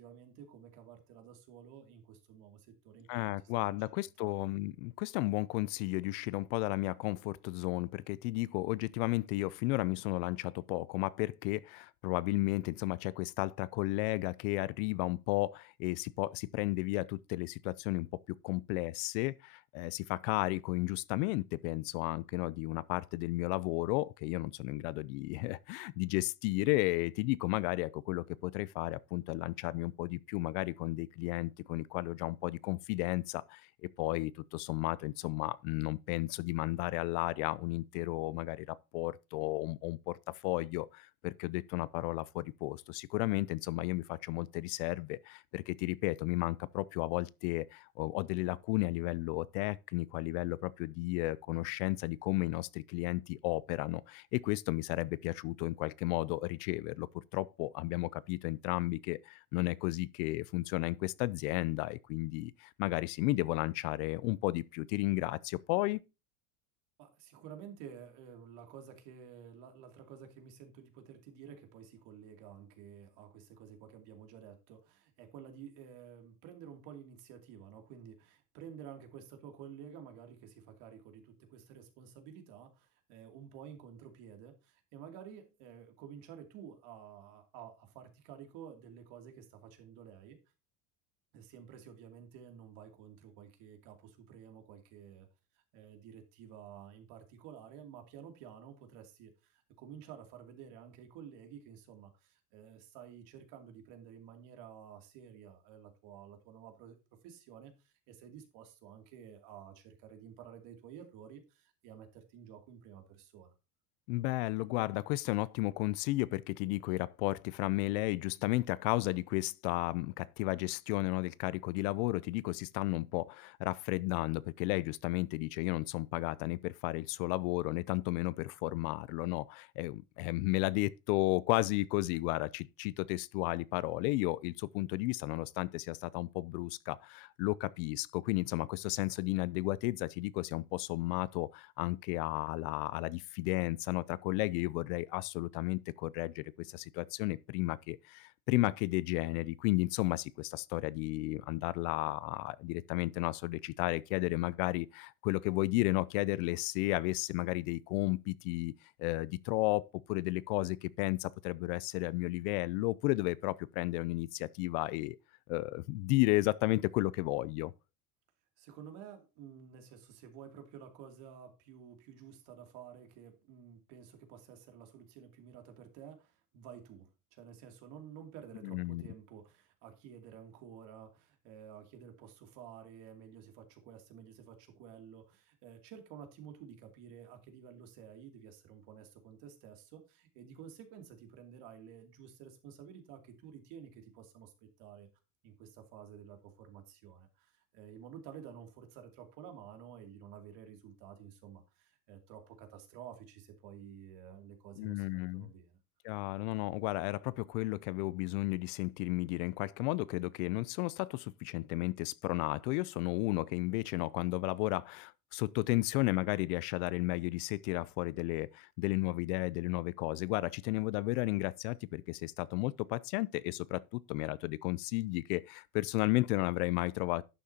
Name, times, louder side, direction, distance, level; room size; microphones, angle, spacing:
voice 1, 0.0-3.8 4.2-4.3 67.0-90.4 91.3-95.3 95.7-107.0 107.2-113.5 168.6-195.1 195.4-205.8, right 8 dB, 60° right, 2.8 m, -51 dB
voice 2, 3.1-18.1 18.4-33.6 34.0-66.0 114.1-158.7 159.0-165.2 165.5-167.7 178.6-179.0 204.8-205.5 206.0-227.2, left 20 dB, 70° left, 0.6 m, -33 dB
11.0 x 8.4 x 2.8 m
supercardioid pair, 120°, 46 cm